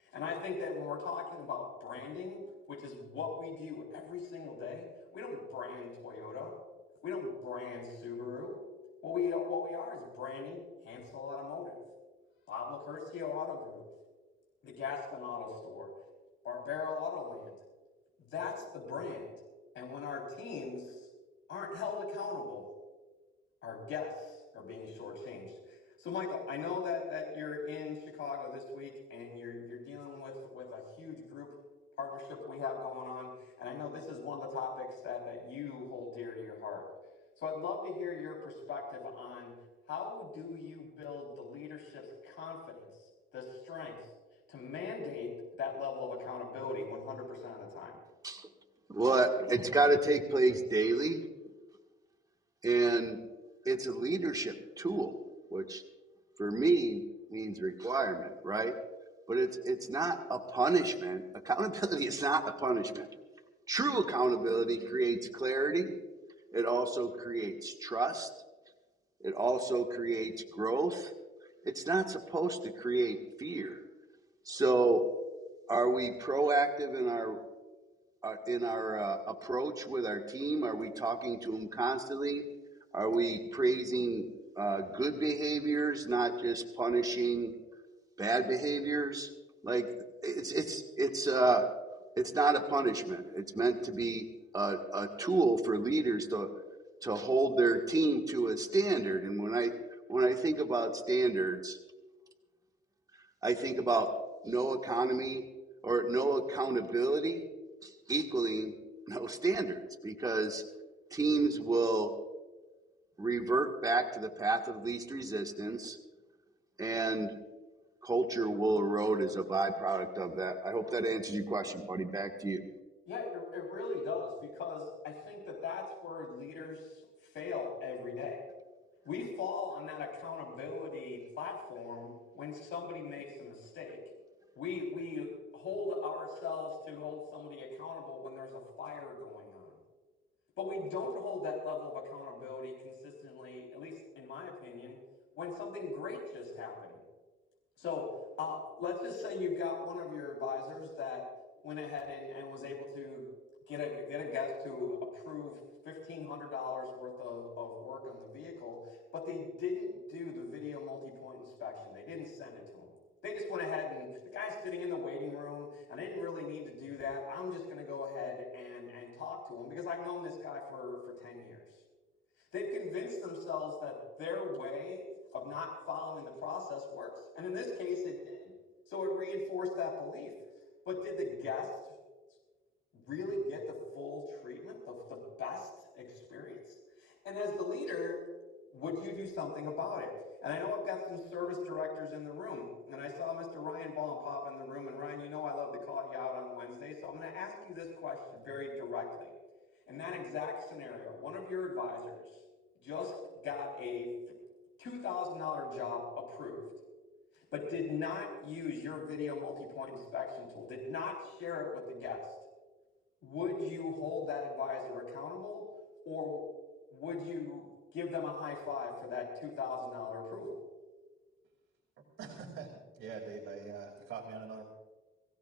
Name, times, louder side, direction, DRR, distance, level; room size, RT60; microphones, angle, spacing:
voice 1, 0.0-6.5 7.0-8.5 9.0-11.8 12.5-13.8 14.6-15.9 16.4-17.6 18.2-19.3 19.7-21.1 21.5-22.7 23.6-31.5 32.0-36.8 37.4-39.5 39.9-44.1 44.5-48.0 123.1-128.5 129.0-134.0 134.6-139.7 140.6-145.0 145.4-147.0 147.8-148.1 148.4-151.3 151.6-153.3 153.7-162.9 163.2-171.6 172.5-175.0 175.3-178.4 178.9-180.3 180.9-181.8 182.9-188.3 188.7-190.1 190.4-199.3 199.9-202.4 202.8-204.1 204.8-206.6 207.5-212.4 213.2-215.7 216.1-216.4 216.9-220.6, left 5 dB, 75° left, -2 dB, 4.2 m, -39 dB
voice 2, 48.9-51.2 52.6-53.2 53.7-55.2 55.5-55.8 56.4-57.0 57.3-58.8 59.3-63.1 63.7-66.0 66.5-68.3 69.2-71.1 71.6-73.8 74.5-75.0 75.7-77.4 78.2-82.4 82.9-84.3 84.6-87.5 88.2-89.3 89.6-89.9 90.2-91.7 92.2-94.3 94.5-96.5 97.0-99.8 100.1-101.8 103.4-104.1 104.4-105.4 105.8-107.4 107.8-108.7 109.1-110.6 111.1-112.1 113.2-116.0 116.8-117.4 118.0-122.7, right 2 dB, 20° right, 2 dB, 1.8 m, -31 dB
voice 3, 222.2-224.6, right 5 dB, 80° right, -2 dB, 2.8 m, -44 dB
24.5 x 16.0 x 2.5 m, 1.2 s
cardioid pair, 90°, 20 cm